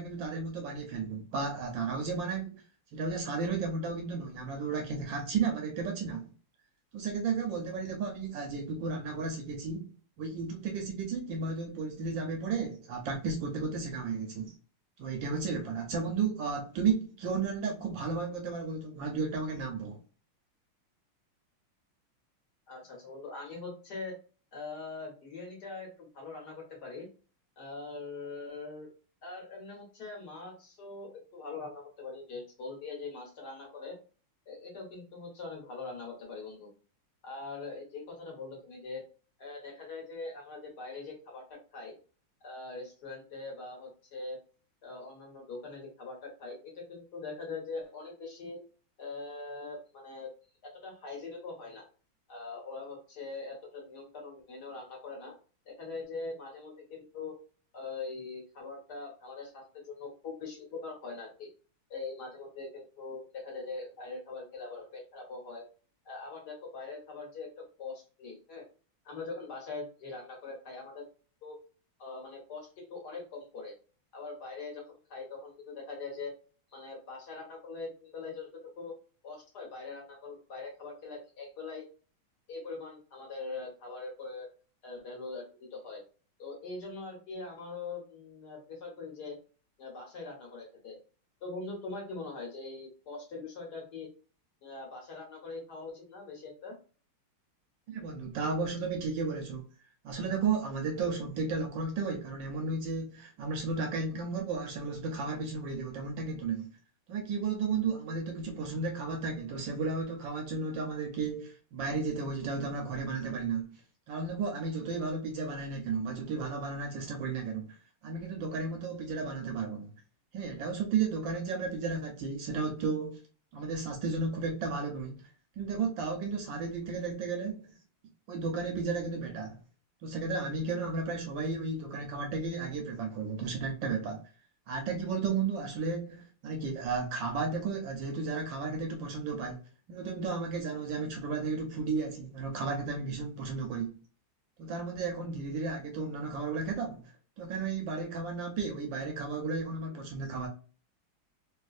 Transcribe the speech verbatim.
কিন্তু তাদের মতো বানিয়ে ফেলবো, বা তারাও যে বানায় সেটাও যে স্বাদের হয় তেমনটাও কিন্তু নয়, আমরা তো ওরা খেতে খাচ্ছি না বা দেখতে পাচ্ছি না। তো সেক্ষেত্রে আমরা বলতে পারি দেখো আমি যেটুকু রান্না করা শিখেছি ওই ইউটিউব থেকে শিখেছি, কিংবা হয়তো পরিস্থিতি যাবে পরে প্র্যাকটিস করতে করতে শেখা হয়ে গেছে। তো এইটা হচ্ছে ব্যাপার। আচ্ছা বন্ধু, তুমি কোন রান্না খুব ভালোভাবে করতে পারো বলতো, মানে দু একটা আমাকে নাম বলো। আচ্ছা আচ্ছা বন্ধু, আমি হচ্ছে আহ বিরিয়ানিটা একটু ভালো রান্না করতে পারি। আর আর এমনি হচ্ছে মাছও একটু ভালো রান্না করতে পারি, যে ঝোল দিয়ে যে মাছটা রান্না করে এ- এটাও কিন্তু হচ্ছে অনেক ভালো রান্না করতে পারি বন্ধু। আর এই যে কথাটা বললো তুমি যে আহ, দেখা যায় যে আমরা যে বাইরে যে খাবারটা খাই, রেস্টুরেন্টে বা হচ্ছে আহ, অন্যান্য দোকানে যে খাবারটা খাই, এটা কিন্তু দেখা যায় যে অনেক বেশি আহ, মানে এতটা হাইজেনিকও হয় না। আহ, ওরা হচ্ছে এতটা নিয়ম কানুন মেনেও রান্না করে না। দেখা যায় যে মাঝে মধ্যে কিন্তু আহ, এই খাবারটা আমাদের স্বাস্থ্যের জন্য খুব বেশি উপকার হয় না আর কি। এই মাঝে মধ্যে কিন্তু দেখা যায় যে বাইরের খাবার খেলে আবার পেট খারাপও হয়। আহ, আবার দেখো বাইরের খাবার যে একটা কস্টলি, হ্যাঁ, আমরা যখন বাসায় যে রান্না করে খাই আমাদের কিন্তু আহ, মানে কষ্ট কিন্তু অনেক কম পড়ে। আবার বাইরে যখন খাই তখন কিন্তু দেখা যায় যে মানে বাসায় রান্না করলে তিন বেলায় যতটুকু কষ্ট হয়, বাইরে রান্না করলে বাইরে খাবার খেলে আর কি এক বেলায় এই পরিমাণ আমাদের আহ, খাবারের পরে ভ্যালু আর কি দিতে হয়। তো এই জন্য আর কি আমারও প্রেফার করি যে আহ, বাসায় রান্না করে খেতে। তো বন্ধু, তোমার কি মনে হয় যে এই কষ্টের বিষয়টা কি আহ, বাসায় রান্না করেই খাওয়া উচিত না বেশি একটা? হ্যাঁ বন্ধু, তা অবশ্য তুমি ঠিকই বলেছো। আসলে দেখো আমাদের তো প্রত্যেকটা লক্ষ্য রাখতে হয়, কারণ এমন নয় যে আমরা শুধু টাকা ইনকাম করবো আর সেগুলো শুধু খাওয়ার পিছনে উড়িয়ে দেবো, তেমনটা কিন্তু নয়। তবে কি বলতো বন্ধু, আমাদের তো কিছু পছন্দের খাবার থাকে, তো সেগুলো হয়তো খাওয়ার জন্য তো আমাদেরকে বাইরে যেতে হয়, যেটা হয়তো আমরা ঘরে বানাতে পারি না। কারণ দেখো আমি যতই ভালো পিৎজা বানাই না কেন বা যতই ভালো বানানোর চেষ্টা করি না কেন, আমি কিন্তু দোকানের মতো পিৎজাটা বানাতে পারবো না। হ্যাঁ, এটাও সত্যি যে দোকানে যে আমরা পিৎজাটা খাচ্ছি সেটা হয়তো আমাদের স্বাস্থ্যের জন্য খুব একটা ভালো নয়, কিন্তু দেখো তাও কিন্তু স্বাদের দিক থেকে দেখতে গেলে ওই দোকানের পিৎজাটা কিন্তু বেটার। তো সেক্ষেত্রে আমি কেন, আমরা প্রায় সবাই ওই দোকানের খাবারটাকে আগে প্রেফার করবো, তো সেটা একটা ব্যাপার। আর একটা কি বলতো বন্ধু, আসলে মানে কি আহ, খাবার দেখো, আহ, যেহেতু যারা খাবার খেতে একটু পছন্দ পায়, কিন্তু তুমি তো আমাকে জানো যে আমি ছোটবেলা থেকে একটু ফুডি আছি, মানে খাবার খেতে আমি ভীষণ পছন্দ করি। তো তার মধ্যে এখন ধীরে ধীরে, আগে তো অন্যান্য খাবারগুলো খেতাম, তো এখন ওই বাড়ির খাবার না পেয়ে ওই বাইরের খাবারগুলোই এখন আমার পছন্দের খাবার।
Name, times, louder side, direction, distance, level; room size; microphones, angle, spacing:
voice 1, 0.0-2.6 2.9-6.3 6.9-9.9 10.2-14.5 15.0-20.0 97.9-99.6 100.0-106.7 107.1-113.7 114.1-117.8 118.0-119.9 120.3-123.2 123.5-125.2 125.6-127.7 128.3-129.6 130.0-134.2 134.7-139.6 139.9-144.0 144.6-147.0 147.4-150.5, right 4 dB, 75° right, 1.2 m, -33 dB
voice 2, 22.7-24.1 24.5-27.1 27.6-28.9 29.2-33.9 34.5-36.7 37.2-39.0 39.4-41.9 42.4-44.4 44.8-48.6 49.0-50.3 50.6-51.8 52.3-55.3 55.7-57.3 57.7-61.5 61.9-65.6 66.0-67.5 67.8-68.6 69.0-71.0 71.4-71.6 72.0-73.7 74.1-76.3 76.7-78.5 78.8-78.9 79.2-81.8 82.5-84.5 84.8-86.0 86.4-89.3 89.8-91.0 91.4-94.1 94.6-96.7, left 3 dB, 55° left, 1.5 m, -42 dB
3.3 x 2.9 x 2.3 m
omnidirectional pair, 2.4 m